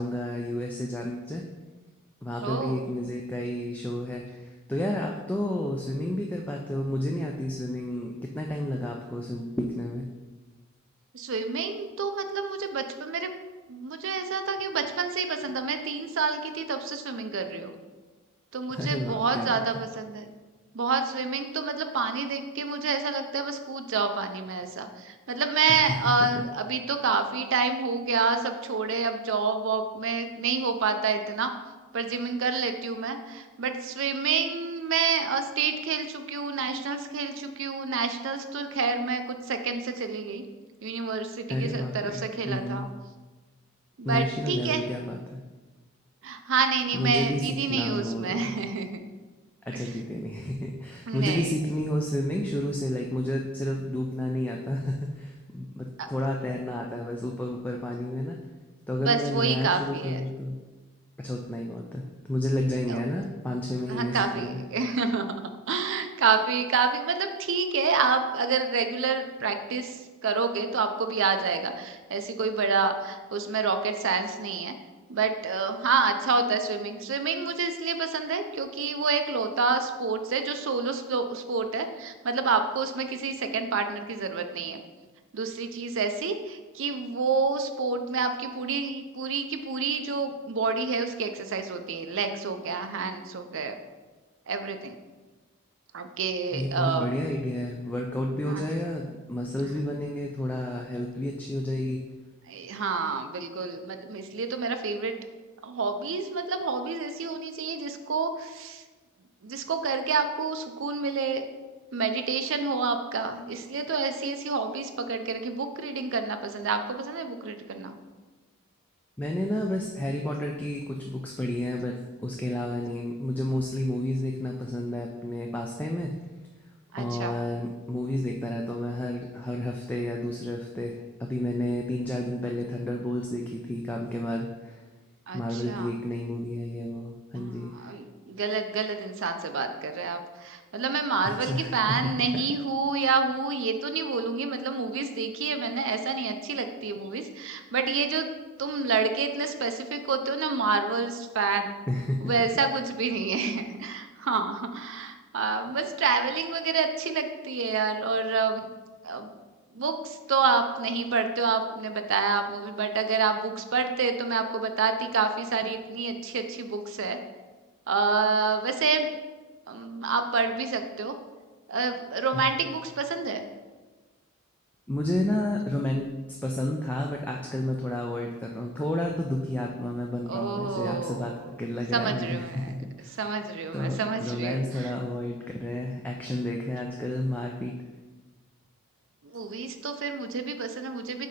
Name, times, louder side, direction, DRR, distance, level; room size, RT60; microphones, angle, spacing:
voice 1, 0.0-1.4 2.2-10.0 18.7-19.6 25.7-26.3 41.5-42.9 44.0-45.4 46.9-48.5 49.7-58.4 58.9-60.6 61.2-64.6 96.5-102.0 119.2-126.1 127.0-134.8 135.3-137.9 141.2-142.4 151.9-152.3 172.3-172.6 174.9-176.1 176.4-181.3 181.6-183.2 183.7-187.8, left 1 dB, 5° left, 0 dB, 0.3 m, -31 dB
voice 2, 2.4-2.8 11.1-13.3 13.7-17.8 18.5-20.3 20.7-31.5 31.9-40.4 40.8-42.9 44.0-44.8 46.2-49.0 49.7-50.0 51.1-51.5 56.0-56.1 59.0-60.2 62.9-63.0 63.9-74.7 75.1-84.8 85.3-93.8 94.5-95.0 95.9-97.1 98.4-98.6 102.5-105.2 105.6-108.8 109.4-111.5 111.9-118.0 126.9-127.4 135.3-135.9 137.3-148.3 148.6-151.7 152.2-158.7 159.0-159.3 159.7-167.2 167.9-169.1 169.7-171.2 171.7-173.5 180.3-181.5 181.9-182.8 183.2-184.9 189.2-191.3, right 4 dB, 55° right, 8 dB, 0.5 m, -28 dB
7.7 x 2.8 x 4.9 m, 1.3 s
head